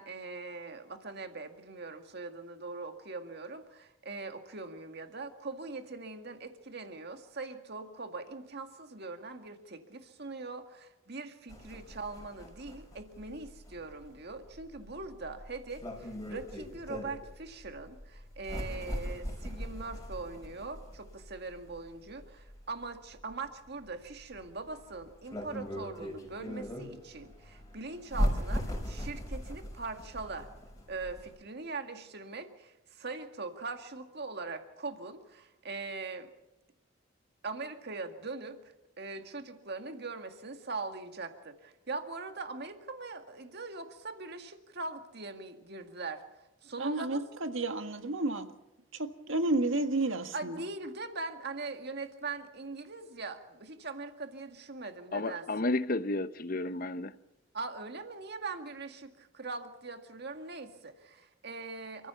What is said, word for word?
e, Watanabe, bilmiyorum soyadını doğru okuyamıyorum, e, okuyor muyum ya da, Kobu yeteneğinden etkileniyor. Saito, Koba imkansız görünen bir teklif sunuyor. Bir fikri çalmanı değil, etmeni istiyorum diyor. Çünkü burada hedef rakibi Robert Fischer'ın, e, Cillian Murphy oynuyor. Çok da severim bu oyuncuyu. Amaç, amaç burada Fischer'ın babasının imparatorluğunu bölmesi için bilinçaltına şirketini parçala e, fikrini yerleştirmek. Saito karşılıklı olarak Kob'un e, Amerika'ya dönüp e, çocuklarını görmesini sağlayacaktır. Ya bu arada Amerika mıydı yoksa Birleşik Krallık diye mi girdiler? Sonunda ben Amerika nasıl... diye anladım ama çok önemli de değil aslında. Değil de ben hani yönetmen İngiliz ya, hiç Amerika diye düşünmedim. Ama nedense. Amerika diye hatırlıyorum ben de. Aa, öyle mi? Niye ben Birleşik Krallık diye hatırlıyorum? Neyse. Ee,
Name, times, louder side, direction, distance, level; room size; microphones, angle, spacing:
voice 1, 0.0-30.5 30.9-36.3 37.4-38.6 39.0-46.2 46.6-47.2 50.3-55.5 57.5-62.1, right 3 dB, 55° right, 1.9 m, -41 dB
flapping Bird, 11.5-31.3, equal, 20° left, 6.3 m, -39 dB
voice 2, 46.8-48.5 48.9-50.6, right 2 dB, 75° right, 1.8 m, -31 dB
voice 3, 55.1-57.1, left 2 dB, 45° left, 0.9 m, -32 dB
29.5 x 15.0 x 7.0 m
head